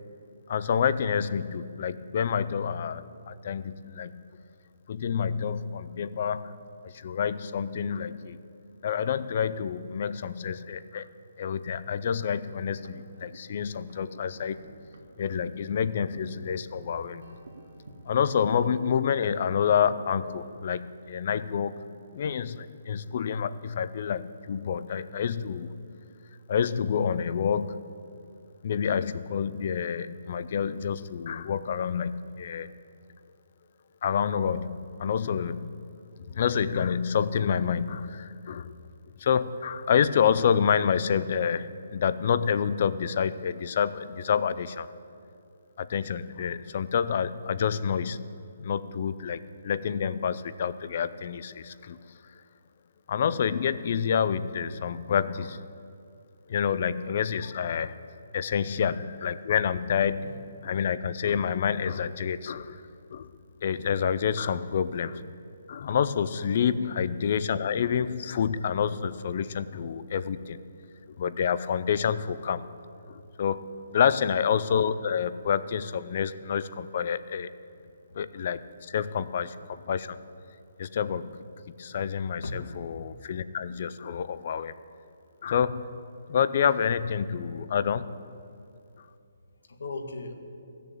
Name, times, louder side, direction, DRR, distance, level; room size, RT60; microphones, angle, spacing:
voice 1, 0.5-4.2 4.9-6.5 6.8-8.4 8.8-11.1 11.4-14.7 15.2-17.4 18.1-25.7 26.5-27.9 28.6-32.7 34.0-35.9 36.2-38.8 39.2-44.9 45.8-48.3 48.6-52.0 53.1-55.7 56.5-58.0 58.3-60.4 60.6-62.8 63.1-65.2 65.7-70.6 71.2-72.7 73.1-77.5 78.1-80.2 80.8-81.5 81.8-84.7 85.4-85.9 86.3-88.2 89.0-89.1, left 7 dB, 35° left, 15 dB, 0.4 m, -28 dB
sound 1, 12.4-20.7, right 3 dB, 75° right, 1.6 m, -49 dB
voice 2, 66.7-67.0 74.3-74.5 78.1-78.2 82.4-82.6 89.7-90.3, left 3 dB, 75° left, 5 dB, 1.6 m, -38 dB
16.0 x 6.8 x 8.5 m, 2.6 s
hypercardioid pair, 175°, 0 cm